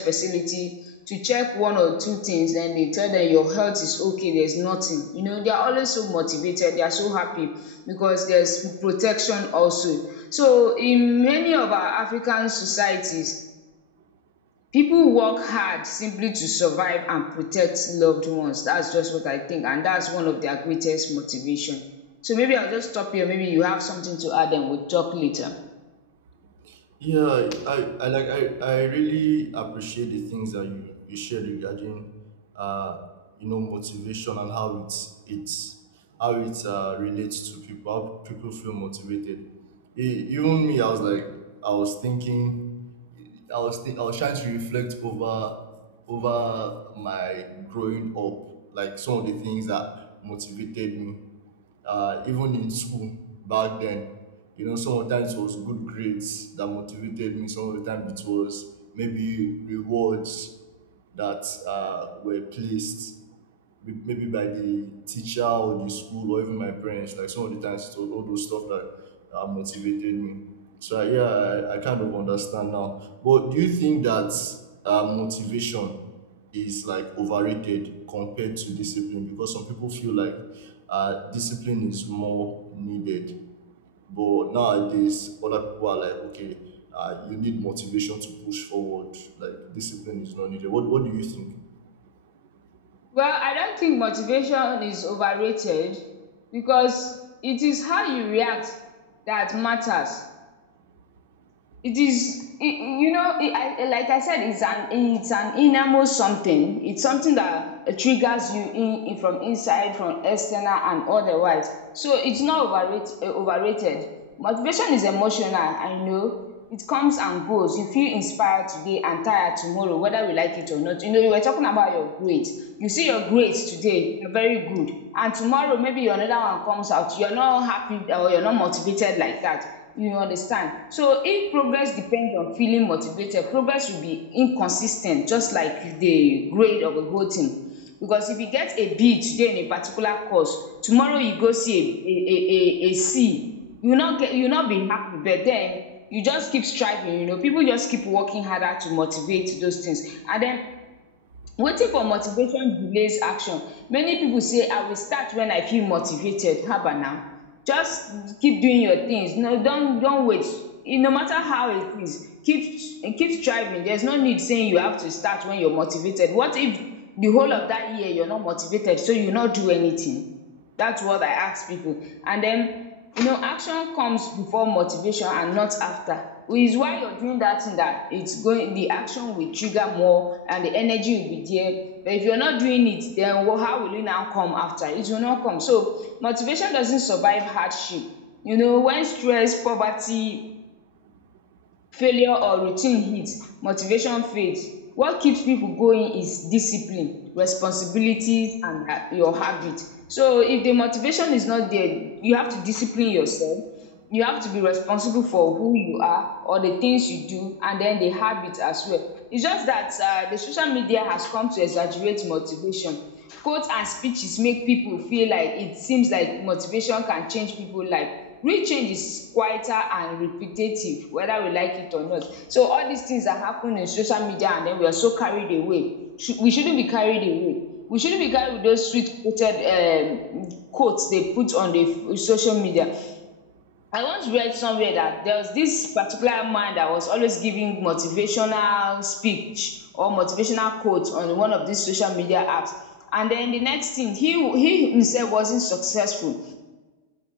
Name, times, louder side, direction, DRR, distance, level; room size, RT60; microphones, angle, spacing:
voice 1, 0.0-13.3 14.7-21.8 22.2-25.6 93.1-96.0 96.5-97.1 97.4-98.7 99.3-100.2 101.8-114.1 114.4-116.3 116.7-129.6 130.0-140.6 140.8-143.4 143.8-145.8 146.1-150.6 151.6-157.2 157.7-162.2 162.4-166.8 167.2-170.2 170.8-172.7 173.1-181.7 182.0-188.0 188.4-190.4 191.9-193.3 193.6-194.7 195.0-199.7 200.1-203.6 204.1-209.0 209.3-213.0 213.3-218.1 218.4-225.8 226.2-227.6 227.9-233.2 233.9-242.7 243.1-246.5, left 8 dB, 45° left, 4 dB, 0.4 m, -22 dB
voice 2, 27.0-32.1 32.6-33.0 33.4-35.7 36.2-39.4 40.0-41.3 41.6-42.6 43.3-45.6 46.1-48.3 48.7-49.9 50.2-51.1 51.8-53.1 53.4-54.0 54.6-58.6 58.9-60.5 61.1-63.1 63.8-68.9 69.3-70.4 70.8-72.9 73.2-74.6 74.8-75.9 76.5-80.4 80.9-83.3 84.1-86.6 86.9-91.5 123.3-123.5, right 7 dB, 65° right, 9 dB, 0.5 m, -27 dB
5.0 x 3.5 x 5.4 m, 1.2 s
hypercardioid pair, 100°, 0 cm